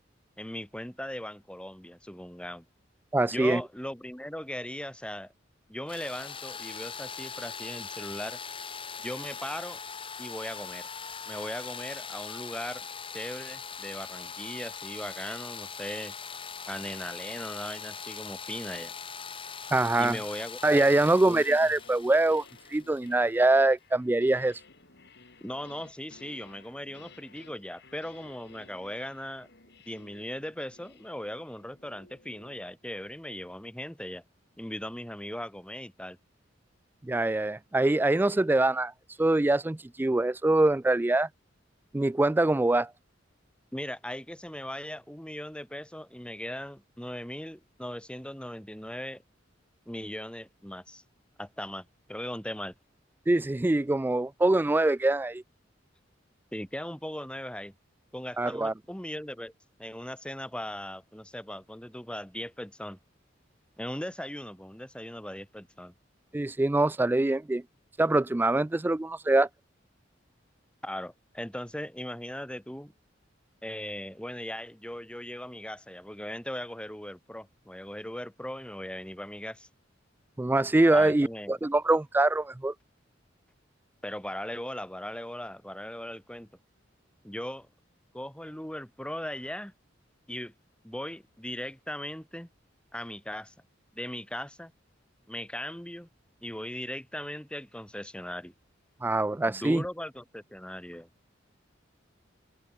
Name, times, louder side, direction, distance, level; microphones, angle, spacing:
voice 1, 0.4-2.7 3.3-5.3 5.7-8.4 9.0-9.8 10.2-10.9 11.3-12.9 13.1-16.1 16.7-18.9 20.0-20.9 21.3-21.6 25.4-29.5 29.9-34.2 34.6-36.2 43.7-49.2 49.9-51.0 51.4-52.7 56.5-57.7 58.1-59.5 59.8-63.0 63.8-65.9 70.8-72.9 73.6-79.7 80.9-81.6 84.0-86.5 87.2-87.7 88.1-89.7 90.3-90.5 90.8-92.5 92.9-93.5 93.9-94.7 95.3-96.1 96.4-98.5 99.5-101.1, left 1 dB, 5° left, 2.5 m, -38 dB
voice 2, 3.1-3.6 19.7-20.2 20.6-22.4 22.7-24.6 37.0-41.3 41.9-42.9 53.3-55.4 58.4-58.7 66.3-67.6 68.0-69.5 80.4-82.7 99.0-99.8, right 2 dB, 10° right, 0.3 m, -24 dB
sound 1, 5.9-23.6, left 6 dB, 30° left, 1.6 m, -41 dB
sound 2, 21.6-22.0 22.3-32.7, left 4 dB, 60° left, 7.4 m, -56 dB
head